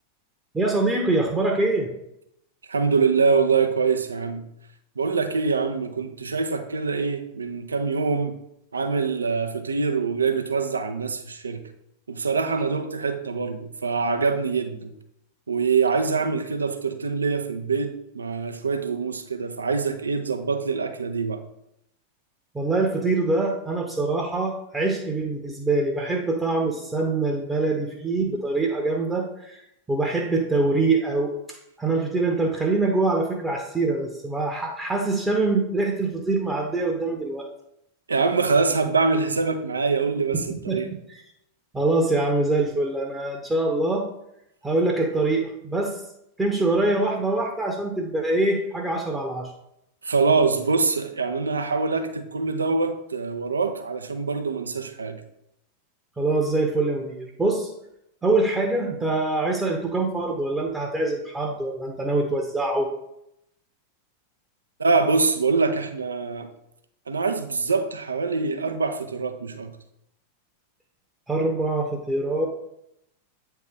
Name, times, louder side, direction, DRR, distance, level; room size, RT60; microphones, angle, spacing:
voice 1, 0.5-1.9 22.5-29.6 29.9-37.5 40.3-41.2 41.7-44.1 44.6-46.0 46.4-49.5 56.2-57.7 58.2-62.9 71.3-72.5, right 2 dB, 10° right, 0 dB, 0.8 m, -24 dB
voice 2, 2.7-4.5 5.0-8.4 8.7-11.6 12.1-14.9 15.5-21.4 38.1-40.9 50.0-55.2 64.8-66.5 67.1-69.7, right 4 dB, 75° right, 7 dB, 0.6 m, -24 dB
8.2 x 3.4 x 3.4 m, 0.80 s
figure-of-eight pair, 90°, 0 cm